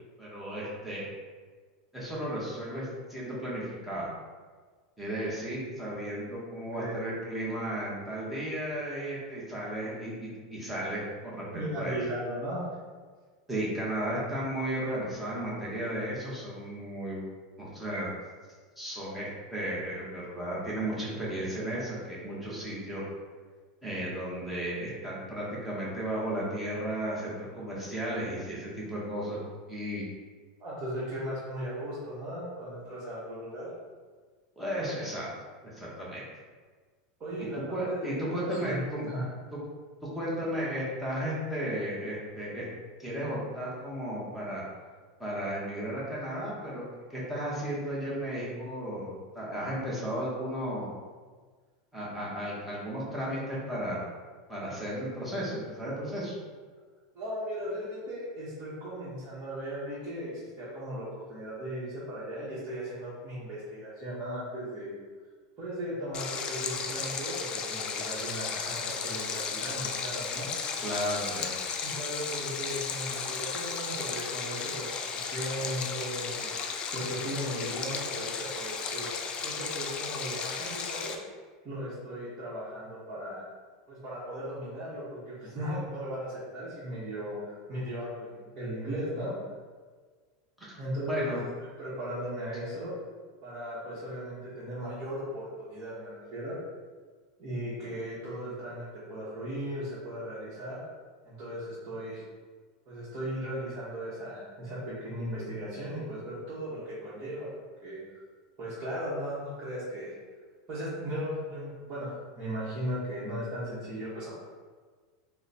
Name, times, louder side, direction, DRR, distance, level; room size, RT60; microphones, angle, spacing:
voice 1, 0.2-1.1 1.9-4.1 5.0-11.4 11.7-12.0 13.5-17.3 17.6-18.1 18.8-23.0 23.8-29.4 29.7-30.1 34.6-35.3 35.7-36.2 37.7-39.0 40.1-42.6 43.0-44.6 45.2-46.8 47.1-50.9 51.9-54.1 54.5-56.4 70.8-71.5 90.6-90.8 91.1-91.4, right 1 dB, 5° right, -7 dB, 1.0 m, -34 dB
voice 2, 11.5-12.7 30.6-33.7 37.2-38.2 38.5-39.3 57.1-64.9 65.6-70.5 71.3-71.4 71.8-74.9 75.1-81.1 81.6-83.4 83.9-89.3 90.8-93.0 93.4-96.6 97.4-100.8 101.2-102.2 102.9-107.5 107.8-108.2 108.6-110.1 110.7-112.1 112.4-114.3, equal, 35° right, -11 dB, 1.1 m, -37 dB
Stream, 66.1-81.2, left 6 dB, 30° left, 0.3 m, -35 dB
3.0 x 2.1 x 4.0 m, 1.5 s
supercardioid pair, 140°, 3 cm